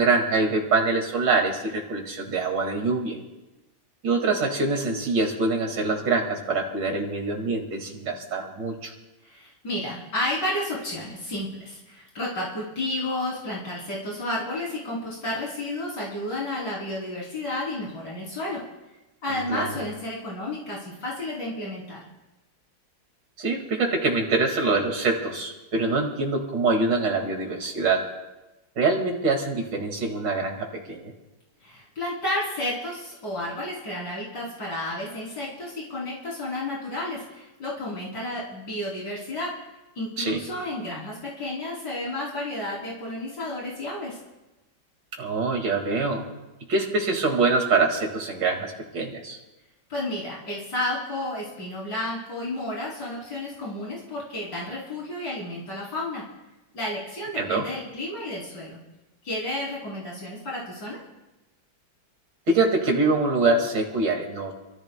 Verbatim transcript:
granja y de paneles solares y recolección de agua de lluvia. Y otras acciones sencillas pueden hacer las granjas para cuidar el medio ambiente sin gastar mucho. Mira, hay varias opciones simples. Rotar cultivos, plantar setos o árboles y compostar residuos ayudan a la biodiversidad y mejoran el suelo. Además, Entiendo. suelen ser económicas y fáciles de implementar. Sí, fíjate que me interesa lo de los setos, pero no entiendo cómo ayudan a la biodiversidad. ¿Realmente hacen diferencia en una granja pequeña? Plantar setos o árboles crean hábitats para aves e insectos y conecta zonas naturales, lo que aumenta la biodiversidad. Sí. Incluso en granjas pequeñas se ve más variedad de polinizadores y aves. Oh, ya veo. ¿Y qué especies son buenas para setos en granjas pequeñas? Pues mira, el sauco, espino blanco y mora son opciones comunes porque dan refugio y alimento a la fauna. La elección depende ¿Entiendo? del clima y del suelo. ¿Quieres recomendaciones para tu zona? Fíjate que vivo en un lugar seco y arenoso.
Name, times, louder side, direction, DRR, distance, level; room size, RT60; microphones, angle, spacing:
voice 1, 0.0-3.2 4.0-8.9 19.3-19.8 23.4-28.0 28.8-31.1 40.2-40.4 45.2-46.3 46.7-49.4 57.4-57.7 62.5-64.5, right 3 dB, 65° right, 1 dB, 2.8 m, -24 dB
voice 2, 9.2-18.6 19.2-22.0 31.6-39.6 40.0-44.2 49.9-56.2 56.7-58.8 59.2-61.0, left 1 dB, 65° left, -5 dB, 4.0 m, -31 dB
28.0 x 14.5 x 2.3 m, 1.1 s
omnidirectional pair, 2.0 m